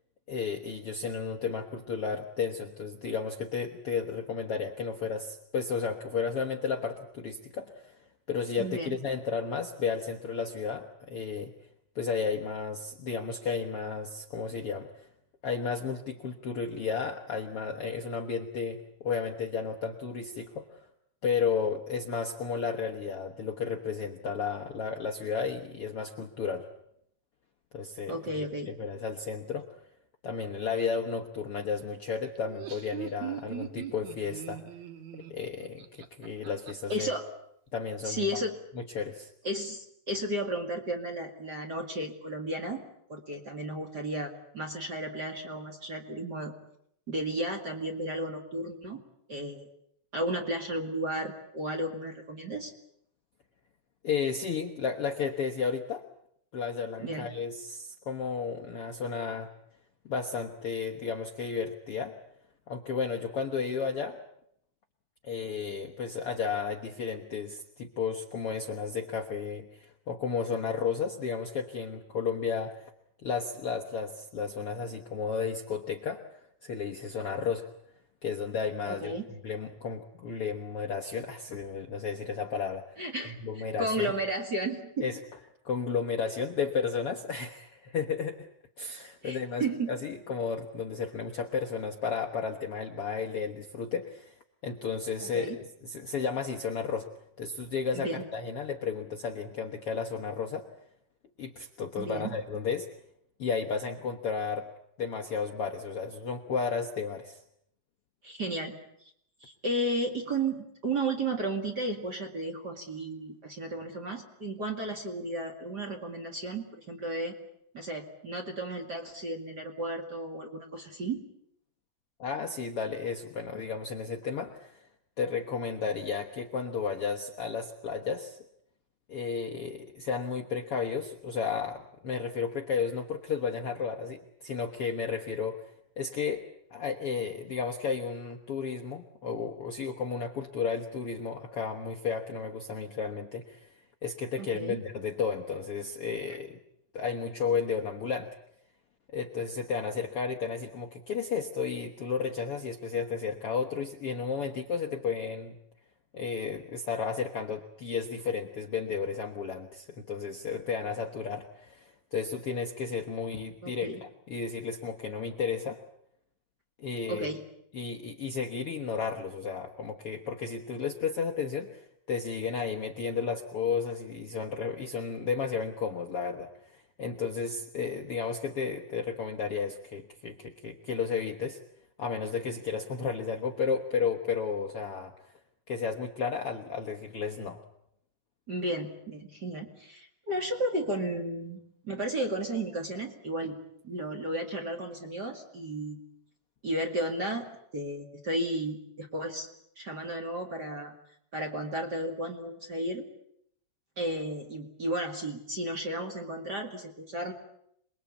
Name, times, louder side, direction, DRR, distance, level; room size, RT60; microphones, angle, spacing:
voice 1, 0.3-8.0 8.3-11.5 11.9-15.1 15.4-20.9 21.2-26.7 27.7-29.6 30.2-34.6 35.1-37.1 37.7-38.4 38.7-39.3 54.0-56.0 56.5-59.5 60.0-62.2 62.7-64.2 65.2-72.9 73.2-76.2 76.6-77.7 78.2-82.8 83.2-84.1 85.0-85.2 85.6-88.5 88.8-94.3 94.6-95.5 95.8-97.1 97.4-100.7 101.4-102.9 103.4-104.7 105.0-107.4 122.2-124.9 125.2-128.4 129.1-135.7 136.0-136.4 136.7-143.7 144.0-146.6 146.9-148.3 149.1-155.5 156.1-163.9 164.3-165.8 166.8-167.3 167.7-181.6 182.0-185.3 185.7-187.6, left 6 dB, 85° left, 2 dB, 1.2 m, -33 dB
voice 2, 8.6-9.0 28.1-28.7 36.9-37.3 38.0-38.6 39.4-42.8 43.1-46.5 47.1-49.0 49.3-49.7 50.1-52.7 57.0-57.3 78.9-79.2 83.0-85.1 89.2-90.0 95.2-95.6 97.9-98.2 102.0-102.3 108.2-108.8 109.4-117.3 117.7-121.2 144.4-144.8 146.3-146.4 163.6-164.0 167.1-167.4 188.5-193.6 193.8-196.0 196.6-197.5 197.7-199.5 199.8-200.9 201.3-203.0 204.0-207.3, right 1 dB, 35° right, 4 dB, 1.9 m, -33 dB
Laughter, 32.4-36.9, right 10 dB, 55° right, 2.5 m, -40 dB
27.5 x 21.0 x 8.5 m, 0.72 s
omnidirectional pair, 4.6 m